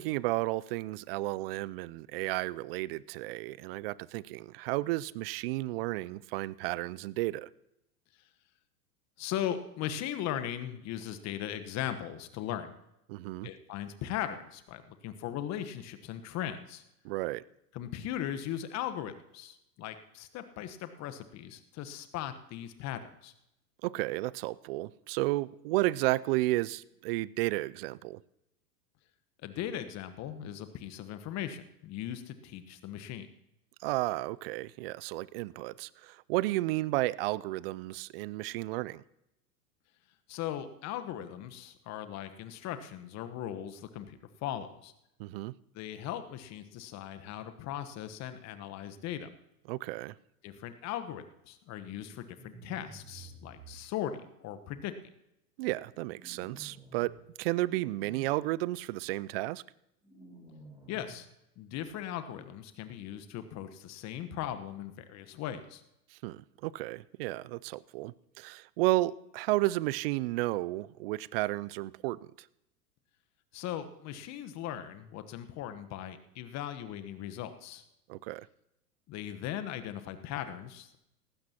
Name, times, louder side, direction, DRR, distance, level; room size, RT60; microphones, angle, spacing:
voice 1, 0.0-7.5 13.1-13.5 17.0-17.4 23.8-28.2 33.8-39.0 45.2-45.5 49.7-50.1 55.6-57.1 57.4-59.6 66.2-72.2 78.1-78.5, right 18 dB, 40° right, 21 dB, 0.4 m, -32 dB
voice 2, 9.2-12.7 13.4-16.8 17.7-23.3 29.4-33.3 40.3-44.9 45.7-49.3 50.4-54.9 60.9-61.3 61.6-65.8 73.5-77.8 79.1-81.0, left 11 dB, 35° left, 10 dB, 1.2 m, -38 dB
sound 1, 52.3-53.8 56.1-57.2 57.5-58.2 60.0-61.2, right 3 dB, 10° right, 4.3 m, -51 dB
18.5 x 15.0 x 2.9 m, 0.83 s
hypercardioid pair, 100°, 47 cm